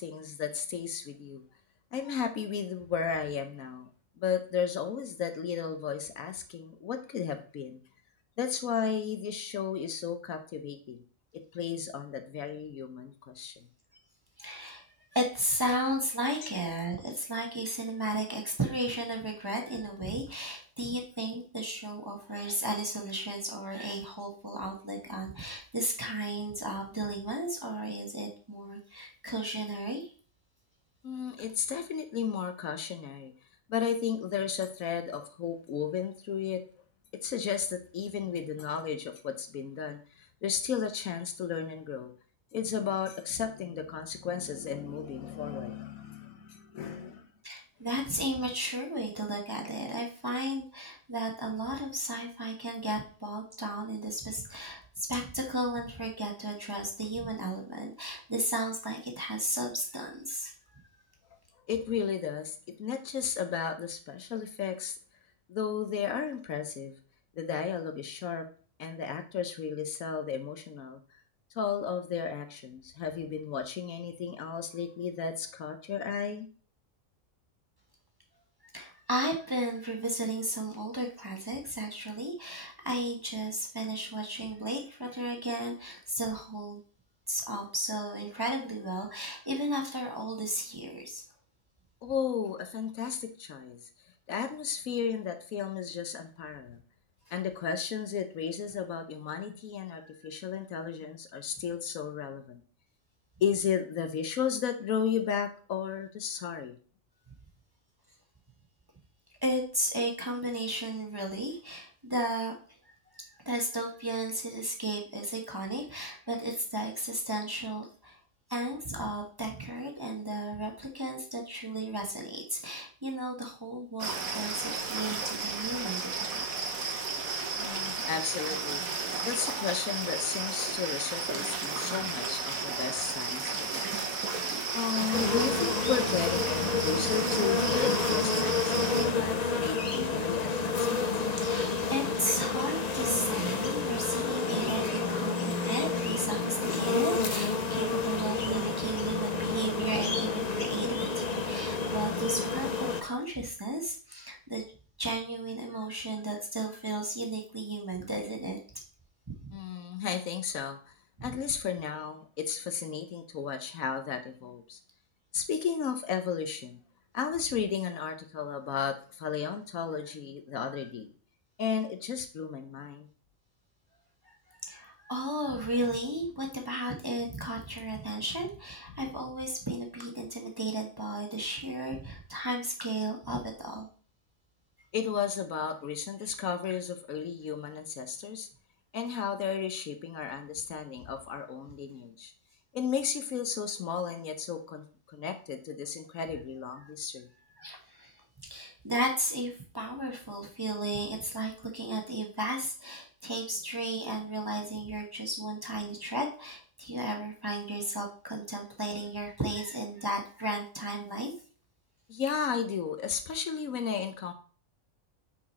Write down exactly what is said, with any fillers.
things that stays with you. I'm happy with where I am now, but there's always that little voice asking what could have been. That's why this show is so captivating. It plays on that very human question. It sounds like it. It's like a cinematic exploration of regret in a way. Do you think the show offers any solutions or a hopeful outlook on these kinds of dilemmas, or is it more cautionary? Mm, it's definitely more cautionary, but I think there's a thread of hope woven through it. It suggests that even with the knowledge of what's been done, there's still a chance to learn and grow. It's about accepting the consequences and moving forward. That's a mature way to look at it. I find that a lot of sci fi can get bogged down in the spe- spectacle and forget to address the human element. This sounds like it has substance. It really does. It's not just about the special effects, though they are impressive. The dialogue is sharp, and the actors really sell the emotional toll of their actions. Have you been watching anything else lately that's caught your eye? I've been revisiting some older classics actually. I just finished watching Blade Runner again, still holds up so incredibly well, even after all these years. Oh, a fantastic choice. The atmosphere in that film is just unparalleled, and the questions it raises about humanity and artificial intelligence are still so relevant. Is it the visuals that draw you back or the story? It's a combination, really. The dystopian cityscape is iconic, but it's the existential angst of Deckard and the replicants that truly resonates. You know, the whole world basically to be human. Absolutely. That's a question that seems to resurface in so much of the best science fiction. Um, do you think we're getting any closer to being forced to maybe really advancing? It's hard to say. We're seeing a competent, sophisticated, capable of mimicking human behavior and even creativity. But the spark of consciousness, the genuine emotion that still feels uniquely human, doesn't it? Mm, I think so. At least for now, it's fascinating to watch how that evolves. Speaking of evolution, I was reading an article about paleontology the other day, and it just blew my mind. Oh, really? What about it caught your attention? I've always been a bit intimidated by the sheer timescale of it all. It was about recent discoveries of early human ancestors and how they're reshaping our understanding of our own lineage. It makes you feel so small and yet so con- connected to this incredibly long history. That's a powerful feeling. It's like looking at a vast tapestry and realizing you're just one tiny thread. Do you ever find yourself contemplating your place in that grand timeline? Yeah, I do, especially when I encounter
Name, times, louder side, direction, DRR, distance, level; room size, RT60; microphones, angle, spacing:
voice 1, 0.0-1.4 1.9-3.9 4.2-7.8 8.4-11.0 11.5-13.7 31.0-33.3 33.7-36.6 37.2-42.1 42.5-47.3 61.7-65.0 65.5-67.0 67.4-68.5 68.8-71.0 71.5-76.5 92.0-93.8 94.3-96.8 97.3-102.6 103.4-106.8 127.6-128.8 129.2-134.0 134.7-141.3 159.5-160.9 161.2-164.8 165.3-166.8 167.1-171.1 171.6-173.1 184.9-188.5 188.9-192.3 192.7-197.3 212.1-214.3, left 7 dB, 80° left, 8 dB, 1.2 m, -34 dB
voice 2, 14.4-14.8 15.1-30.1 47.4-60.5 78.6-86.8 87.3-91.2 100.0-100.2 109.4-112.5 112.9-118.2 118.5-126.4 141.4-154.7 155.0-158.6 159.4-159.5 161.2-161.3 170.7-170.9 174.2-183.9 197.6-211.3, right 1 dB, 20° right, 0 dB, 1.0 m, -34 dB
sound 1, 124.0-139.1, right 4 dB, 85° right, 1.6 m, -33 dB
sound 2, 135.1-153.0, left 4 dB, 45° left, 0.6 m, -30 dB
5.9 x 4.8 x 4.2 m, 0.40 s
omnidirectional pair, 1.4 m